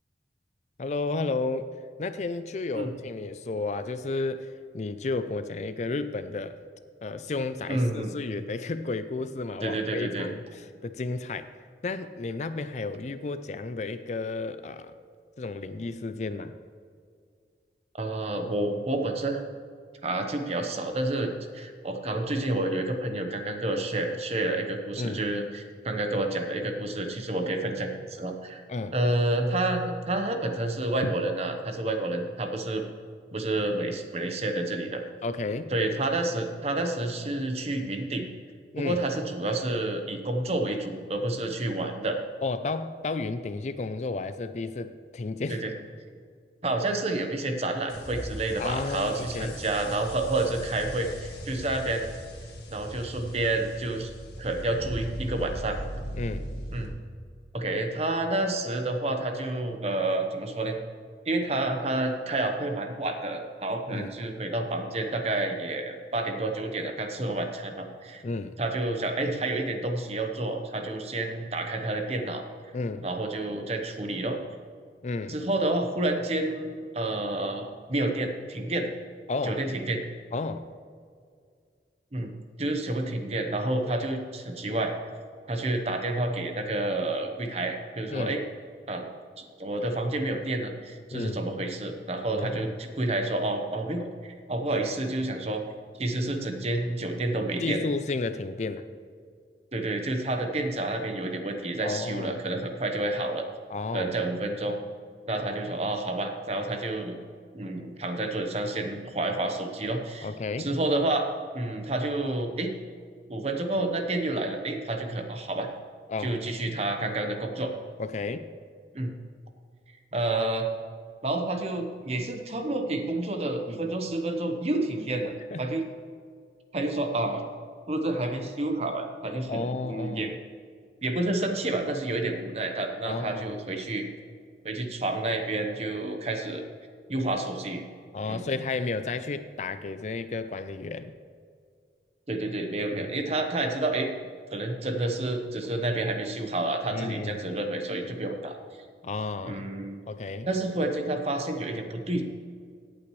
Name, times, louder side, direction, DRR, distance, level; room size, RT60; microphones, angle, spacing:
voice 1, 0.8-1.7 2.0-6.6 7.0-10.4 10.8-11.5 11.8-14.9 15.4-16.5 25.0-25.2 28.7-29.0 31.0-31.1 35.2-35.7 38.7-39.0 42.4-45.6 48.6-49.5 56.1-56.5 63.9-64.1 68.2-68.6 72.7-73.1 75.0-75.4 79.3-79.6 80.3-80.7 88.1-88.3 91.1-91.4 92.4-92.7 97.6-98.8 101.8-102.3 103.7-104.1 110.2-110.7 116.1-116.4 118.0-118.5 125.5-125.6 129.5-130.3 133.0-133.5 138.1-141.1 146.9-147.4 149.0-149.7 150.1-150.5, left 3 dB, 40° left, 11 dB, 0.4 m, -32 dB
voice 2, 7.7-8.1 9.6-10.3 17.9-19.4 20.0-28.6 28.9-32.8 33.3-35.0 35.7-38.3 38.8-42.2 45.5-45.7 46.6-52.1 52.7-54.1 54.4-55.8 56.7-56.9 57.5-60.8 61.2-68.2 68.6-72.4 73.0-74.4 75.3-78.9 79.4-80.0 82.1-82.3 82.6-84.9 85.5-88.4 88.9-89.0 89.4-95.6 96.0-97.8 99.7-103.4 103.9-104.8 105.3-107.2 107.5-110.3 110.6-111.3 111.5-112.7 113.3-115.7 116.2-117.7 118.9-119.1 120.1-120.7 121.2-125.3 125.6-125.9 126.7-127.5 127.9-130.3 131.0-134.0 134.6-136.6 137.1-137.8 138.3-138.4 142.3-144.1 144.5-148.6 149.4-150.0 150.5-152.2, right 2 dB, 35° right, 5 dB, 1.0 m, -29 dB
sound 1, 47.9-56.9, equal, 60° left, 1.8 m, -39 dB
16.5 x 8.7 x 3.2 m, 2.1 s
head